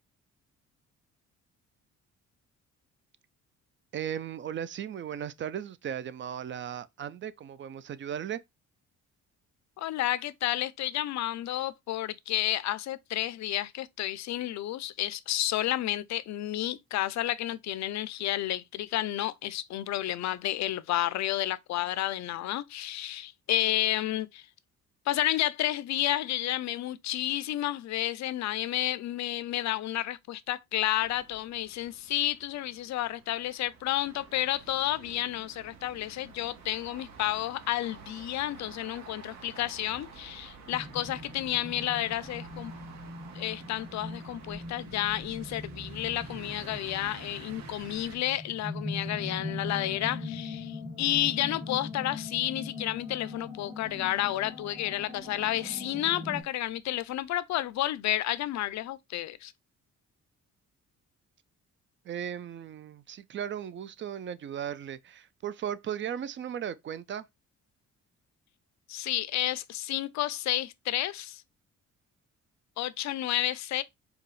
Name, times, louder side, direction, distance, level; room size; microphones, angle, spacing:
voice 1, 3.9-8.4 62.0-67.3, right 9 dB, 40° right, 0.4 m, -36 dB
voice 2, 9.8-24.5 25.1-42.7 43.3-59.5 68.9-71.4 72.8-73.8, left 14 dB, 65° left, 0.5 m, -31 dB
sound 1, 31.0-48.1, right 5 dB, 65° right, 1.0 m, -49 dB
Estrange music, 40.7-56.4, left 2 dB, 15° right, 1.0 m, -41 dB
4.6 x 2.3 x 3.1 m
cardioid pair, 90°, 30 cm